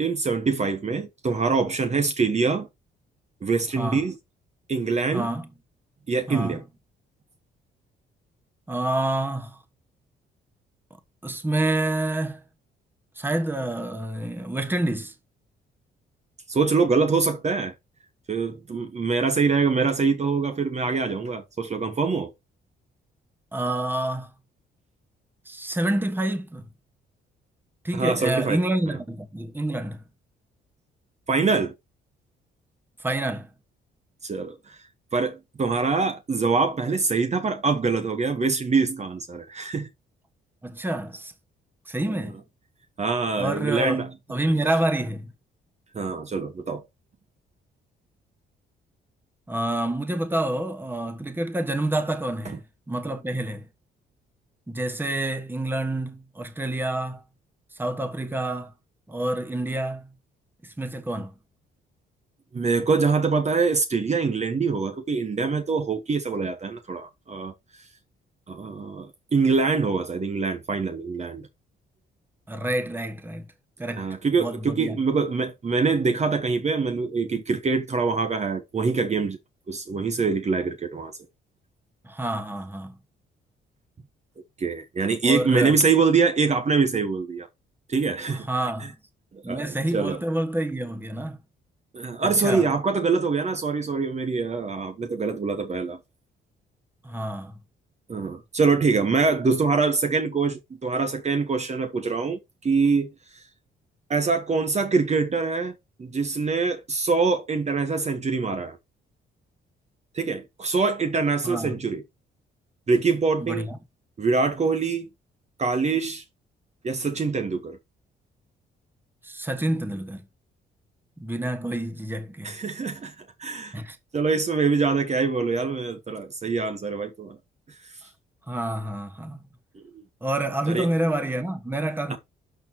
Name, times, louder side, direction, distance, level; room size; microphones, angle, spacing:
voice 1, 0.0-2.7 3.4-4.1 4.7-5.3 6.1-6.6 16.5-17.7 18.3-22.3 27.9-28.6 31.3-31.7 34.2-34.6 35.1-39.9 42.1-42.2 43.0-44.1 45.9-46.8 62.5-67.5 68.5-71.5 73.9-79.4 79.7-81.1 84.6-87.5 87.9-88.5 89.5-90.2 91.9-96.0 98.1-103.1 104.1-108.8 110.1-112.0 112.9-113.7 114.2-115.1 115.6-116.2 116.8-117.8 122.4-123.1 123.4-123.7 124.1-127.4 129.7-129.8 130.7-130.9 132.1-132.2, right 4 dB, 35° right, 1.2 m, -24 dB
voice 2, 3.7-4.0 5.1-5.5 6.3-6.6 8.7-9.6 11.2-12.4 13.1-15.1 23.5-24.3 25.4-26.7 27.8-30.0 33.0-33.5 40.6-41.3 41.9-42.4 43.4-45.3 49.5-52.6 52.9-53.7 54.7-57.2 57.7-58.7 59.1-60.1 60.6-61.3 72.5-73.5 73.8-74.1 74.4-75.0 82.0-83.0 85.2-85.8 88.3-89.0 89.4-91.4 92.2-92.7 97.0-97.6 111.4-111.7 113.4-113.8 119.2-120.2 121.2-122.6 123.7-124.0 128.5-129.4 130.2-132.2, right 1 dB, 10° right, 1.4 m, -28 dB
12.0 x 4.5 x 2.9 m
cardioid pair, 90°, 20 cm